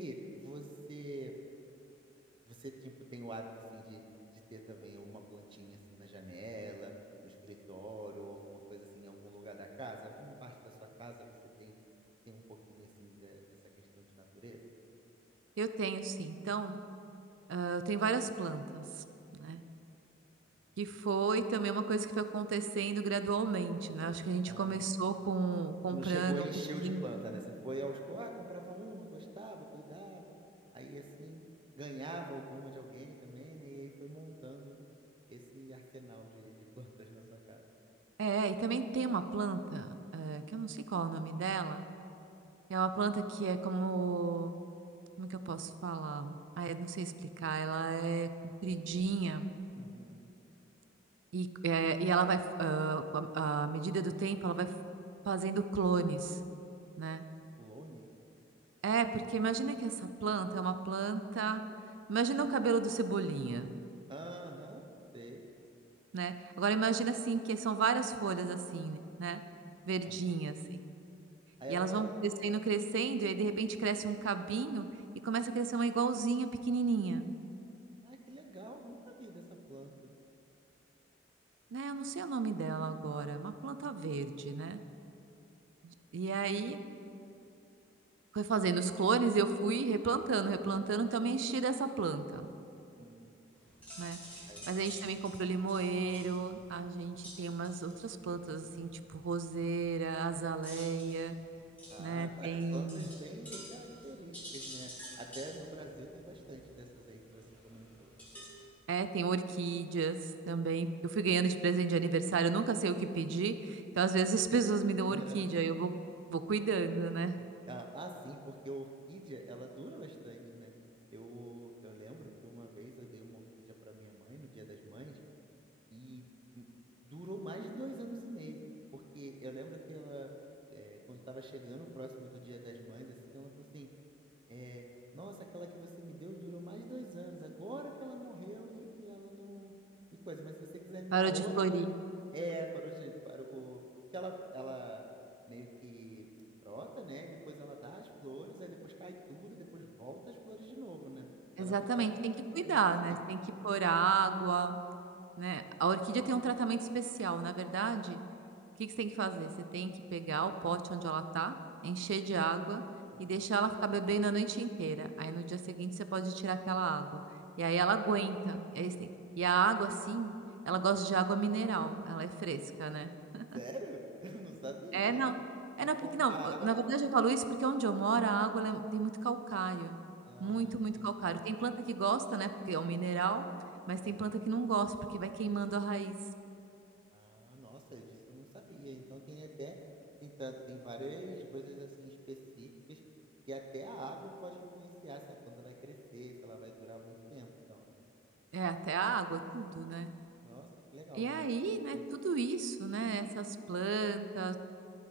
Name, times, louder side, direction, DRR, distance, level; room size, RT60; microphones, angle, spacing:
voice 1, 0.0-1.3 2.5-4.0 4.5-6.9 7.2-11.3 11.6-11.7 12.3-12.4 12.7-13.4 13.9-14.6 20.3-20.8 24.5-24.8 25.9-30.4 30.7-31.5 31.8-34.8 35.3-37.6 42.9-43.1 49.7-50.2 57.6-58.0 64.1-64.8 65.1-65.4 70.0-70.3 71.6-72.0 78.0-80.1 93.0-93.4 94.5-94.7 101.9-104.9 105.2-108.1 115.1-115.4 117.7-120.7 121.1-125.2 125.9-126.3 126.5-126.7 127.0-128.6 128.9-130.3 130.7-133.9 134.5-134.9 135.1-139.7 140.3-141.9 142.3-143.8 144.1-145.0 145.5-146.3 146.6-151.3 151.6-152.1 152.6-152.8 153.1-153.2 163.1-163.5 173.5-175.2 175.8-176.9 180.3-181.4 184.0-184.3 187.1-189.8 190.2-193.0 193.5-197.9 200.4-201.5 201.9-202.0, right 1 dB, 25° right, 4 dB, 0.7 m, -46 dB
voice 2, 15.6-16.8 17.5-18.8 19.3-19.6 20.8-26.5 26.8-27.0 38.2-41.8 42.7-44.5 45.2-49.5 51.3-54.7 55.3-56.4 57.0-57.2 58.8-61.6 62.1-63.7 66.1-69.4 69.9-70.8 71.7-74.9 75.2-77.3 81.7-84.8 85.8-86.8 88.3-92.5 94.0-94.2 94.7-101.4 102.0-103.1 108.9-110.2 110.5-116.0 116.3-117.4 141.1-141.9 151.6-153.4 153.6-154.8 155.4-158.2 158.8-161.6 161.8-162.8 163.2-167.2 167.6-169.1 169.4-170.3 170.7-173.6 174.9-175.3 175.8-180.0 180.4-183.5 183.9-186.2 198.5-200.1 201.2-204.6, right 5 dB, 80° right, 11 dB, 0.4 m, -33 dB
sound 1, 93.5-108.7, equal, 10° left, 1.5 m, -52 dB
10.5 x 5.8 x 4.8 m, 2.7 s
head